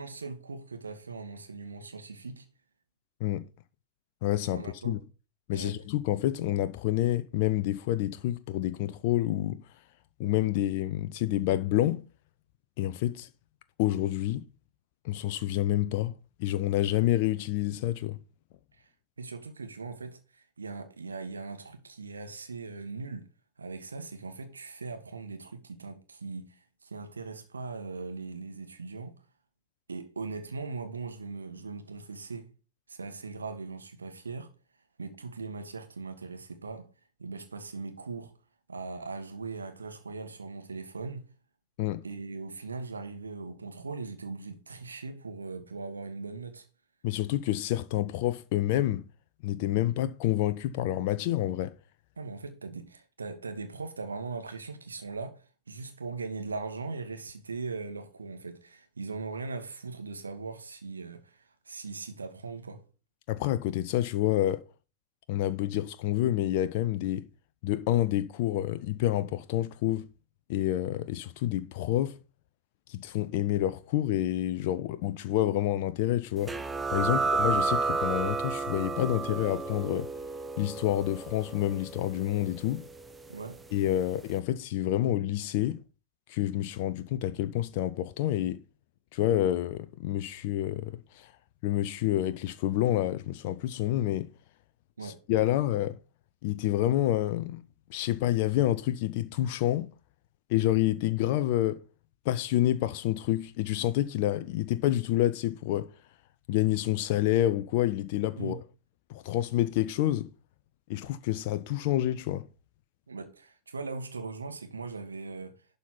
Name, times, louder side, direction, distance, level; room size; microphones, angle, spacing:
voice 1, 0.0-2.5 4.5-5.0 5.5-5.8 18.8-18.9 19.2-23.3 23.6-29.1 29.9-32.5 32.9-34.5 35.0-36.9 37.2-38.3 38.7-41.3 42.0-46.6 52.2-62.8 77.0-77.2 83.3-83.6 95.0-95.2 108.4-108.6 113.1-115.6, right 4 dB, 75° right, 1.5 m, -40 dB
voice 2, 4.2-5.0 5.5-9.6 10.2-12.0 12.8-13.3 13.8-14.4 15.0-16.1 16.4-18.2 41.8-42.0 47.0-49.1 49.4-51.7 63.3-64.6 65.3-67.3 67.6-70.1 70.5-72.2 72.9-76.6 76.9-80.1 80.6-82.8 83.7-85.8 86.3-88.6 89.1-91.3 91.6-94.3 95.0-96.0 96.4-97.6 97.9-99.9 100.5-101.8 102.3-105.9 106.5-108.6 109.1-110.3 110.9-112.5, left 13 dB, 50° left, 0.5 m, -28 dB
sound 1, 76.5-83.7, right 4 dB, 10° right, 0.7 m, -32 dB
11.5 x 4.1 x 5.9 m
figure-of-eight pair, 90°, 0 cm